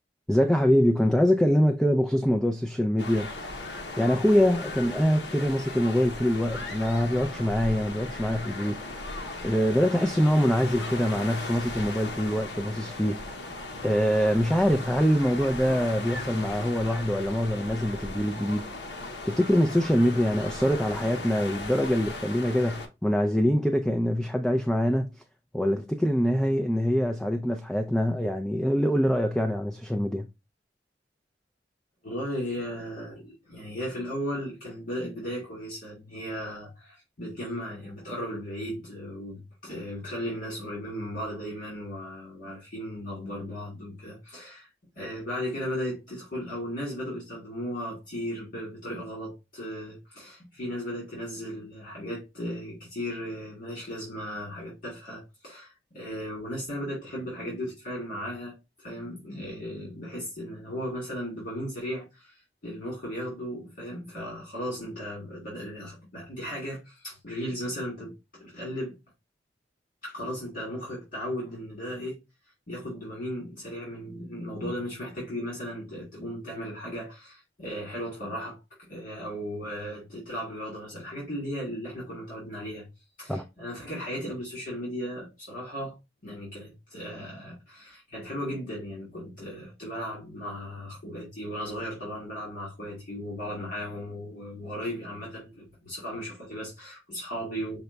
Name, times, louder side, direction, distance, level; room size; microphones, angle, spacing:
voice 1, 0.3-3.3 4.0-13.4 13.8-18.8 19.2-25.1 25.5-30.3 83.3-83.5, equal, 5° left, 0.3 m, -24 dB
sound 1, 3.0-22.9, left 2 dB, 70° left, 0.8 m, -37 dB
voice 2, 32.0-44.7 44.9-68.9 70.0-72.2 72.7-78.6 78.9-82.9 83.2-86.0 86.2-97.8, equal, 50° left, 2.4 m, -36 dB
5.8 x 2.2 x 3.9 m
head